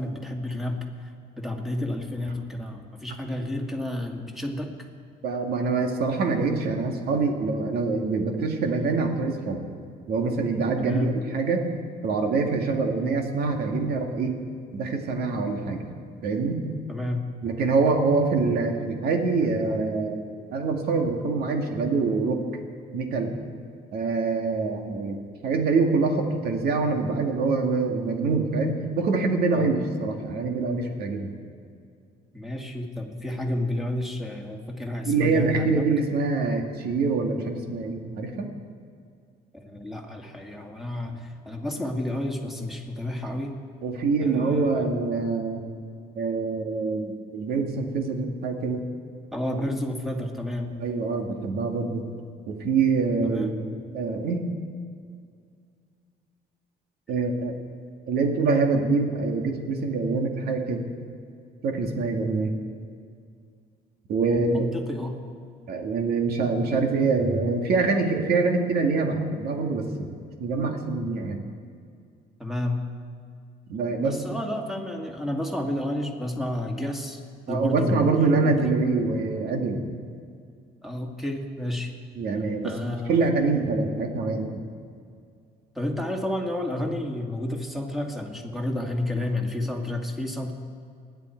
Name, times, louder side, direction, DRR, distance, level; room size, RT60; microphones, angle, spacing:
voice 1, 0.0-4.7 10.8-11.1 16.9-17.2 29.5-29.8 32.3-35.9 39.5-43.6 44.2-44.9 49.3-50.8 53.2-53.6 64.3-65.2 72.4-72.8 74.0-77.2 77.5-78.1 78.5-78.6 80.8-81.9 82.6-83.2 85.7-90.5, left 1 dB, ahead, 2 dB, 2.2 m, -31 dB
voice 2, 5.2-9.6 10.1-11.7 12.0-14.4 14.7-15.8 16.2-16.6 17.4-20.3 20.5-22.4 22.9-23.3 23.9-25.2 25.4-31.3 35.1-38.5 43.8-45.6 46.2-48.8 50.8-52.0 52.5-53.5 53.9-54.5 57.1-57.5 58.1-60.8 61.6-62.5 64.1-64.7 65.7-70.1 70.4-71.4 73.7-74.1 77.5-79.8 82.2-82.7 83.1-84.6, right 4 dB, 65° right, 3 dB, 2.2 m, -25 dB
29.0 x 10.5 x 4.6 m, 2.2 s
cardioid pair, 110°, 17 cm